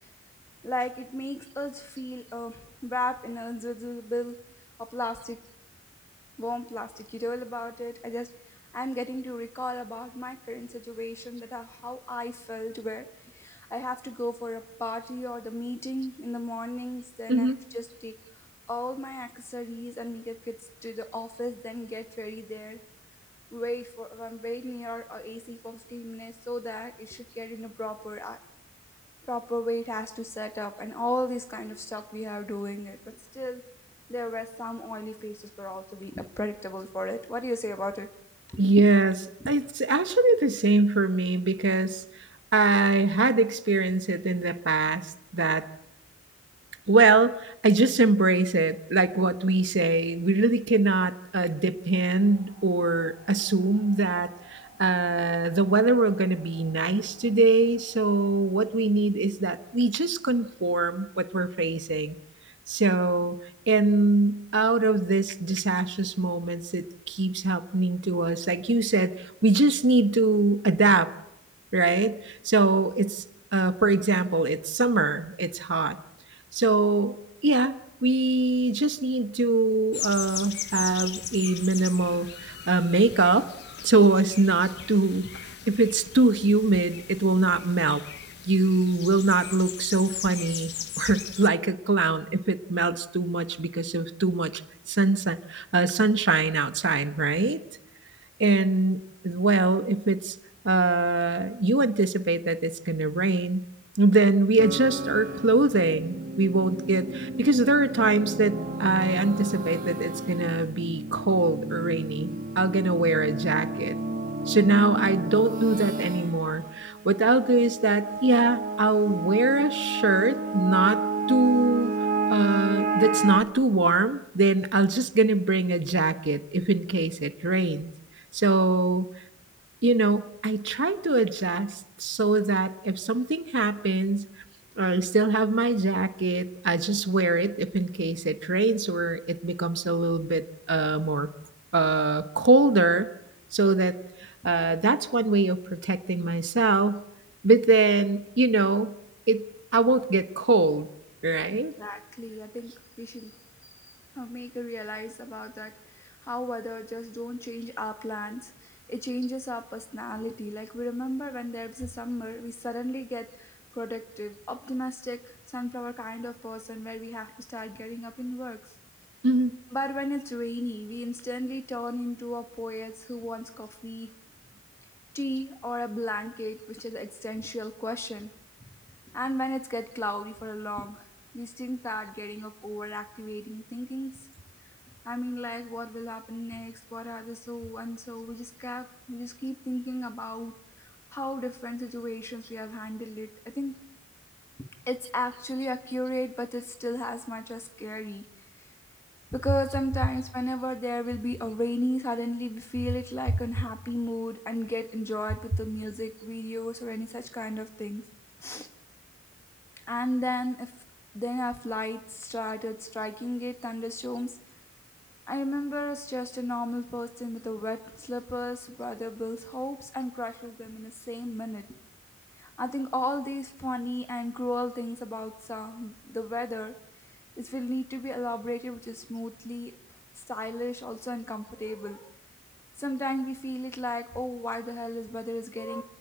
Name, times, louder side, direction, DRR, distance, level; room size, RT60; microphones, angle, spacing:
voice 1, 0.6-4.4 4.8-5.4 6.4-18.1 18.7-20.5 20.8-22.8 23.5-28.4 29.2-33.6 34.1-38.1 38.5-38.9 151.5-152.7 153.0-168.7 169.7-174.1 175.1-178.3 178.6-178.7 179.1-181.1 181.3-184.1 185.1-193.8 194.9-198.3 198.6-198.7 199.3-208.0 208.4-208.7 209.9-210.7 211.1-214.3 215.3-221.8 222.3-226.7 227.4-229.7 230.2-232.2 232.8-235.8, left 1 dB, 15° left, 8 dB, 1.7 m, -34 dB
voice 2, 38.6-39.1 39.5-42.0 42.5-45.0 45.3-45.6 46.9-62.2 62.7-63.4 63.7-71.1 71.7-73.2 73.5-76.0 76.5-77.2 77.4-77.7 78.0-83.5 83.8-85.3 85.7-88.0 88.4-94.6 94.9-97.6 98.4-100.3 100.6-103.6 104.0-113.9 114.5-121.0 121.3-121.9 122.3-127.9 128.3-129.1 129.8-134.3 134.8-141.3 141.7-143.1 143.5-147.0 147.4-148.9 149.3-149.5 149.7-150.9 151.2-151.7 169.2-169.5, right 3 dB, 65° right, 12 dB, 1.3 m, -23 dB
sound 1, 51.9-58.5, right 1 dB, 85° left, 7.2 m, -53 dB
sound 2, 79.9-91.5, left 10 dB, 55° left, 0.9 m, -37 dB
sound 3, 104.6-123.4, right 3 dB, 45° right, 1.6 m, -31 dB
28.5 x 19.0 x 8.8 m, 0.84 s
head